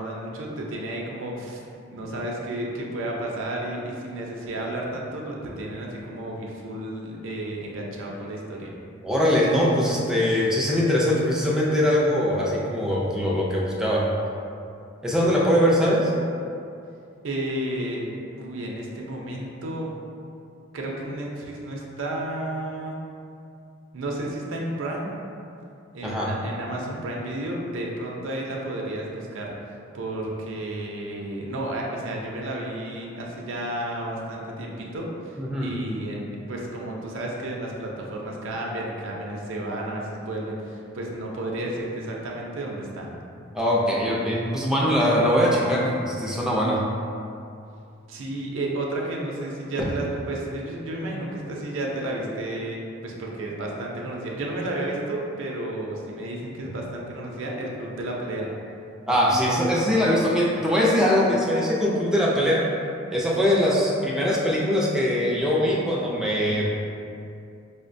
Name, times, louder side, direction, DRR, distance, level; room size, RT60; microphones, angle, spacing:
voice 1, 0.0-1.6 1.9-8.7 17.2-18.1 18.3-19.9 20.7-23.0 23.9-25.1 25.9-29.5 29.9-36.2 36.5-43.1 48.1-58.5, right 1 dB, 75° right, -2 dB, 0.5 m, -32 dB
voice 2, 9.0-14.1 15.0-16.1 26.0-26.3 35.4-35.7 43.5-46.8 59.1-62.7 63.1-66.7, equal, 5° right, -5 dB, 0.4 m, -22 dB
5.1 x 2.1 x 2.5 m, 2.5 s
head